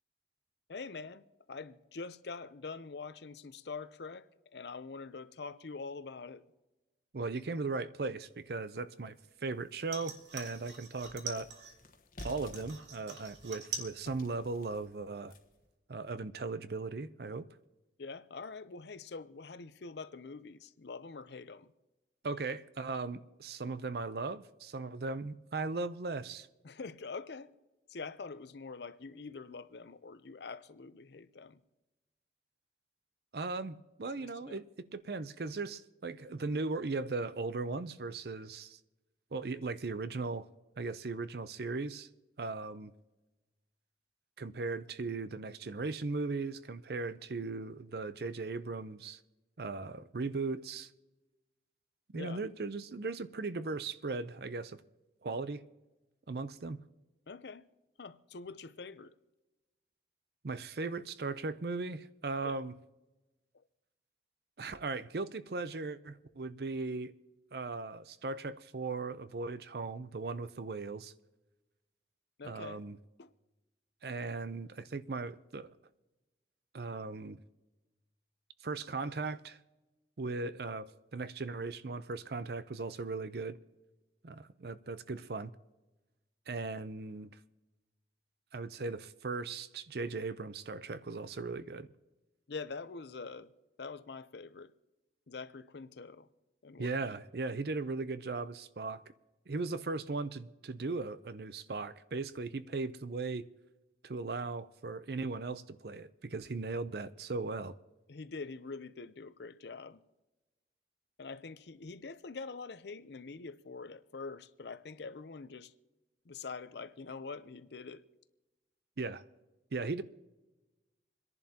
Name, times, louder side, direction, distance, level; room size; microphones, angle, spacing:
voice 1, 0.7-4.3 4.5-6.4 18.0-21.7 26.6-27.5 27.9-31.6 34.2-34.6 52.1-52.4 57.3-57.6 58.0-59.1 62.4-62.6 72.4-72.8 73.2-73.3 92.5-93.5 93.8-94.7 95.3-96.3 96.6-96.9 108.1-110.0 111.2-115.7 116.3-118.0, left 4 dB, 70° left, 0.6 m, -45 dB
voice 2, 7.1-9.1 9.4-11.5 12.2-15.3 15.9-17.5 22.2-26.5 33.3-38.8 39.3-40.4 40.8-42.1 42.4-42.9 44.4-49.2 49.6-50.9 52.1-54.8 55.2-55.6 56.3-56.8 60.4-62.7 64.6-67.1 67.5-71.1 72.4-73.0 74.0-75.7 76.7-77.4 78.6-79.6 80.2-83.6 84.2-85.5 86.5-87.3 88.5-91.9 96.8-99.0 99.5-103.5 104.0-107.8 119.0-119.2 119.7-120.0, right 3 dB, 60° right, 0.6 m, -38 dB
sound 1, 8.5-8.6 9.1-9.2 9.6-15.6, left 1 dB, 50° left, 1.2 m, -52 dB
sound 2, 9.8-11.8 12.2-14.0 14.3-14.8 15.2-15.3, right 5 dB, 75° right, 1.8 m, -44 dB
27.5 x 11.0 x 2.9 m
head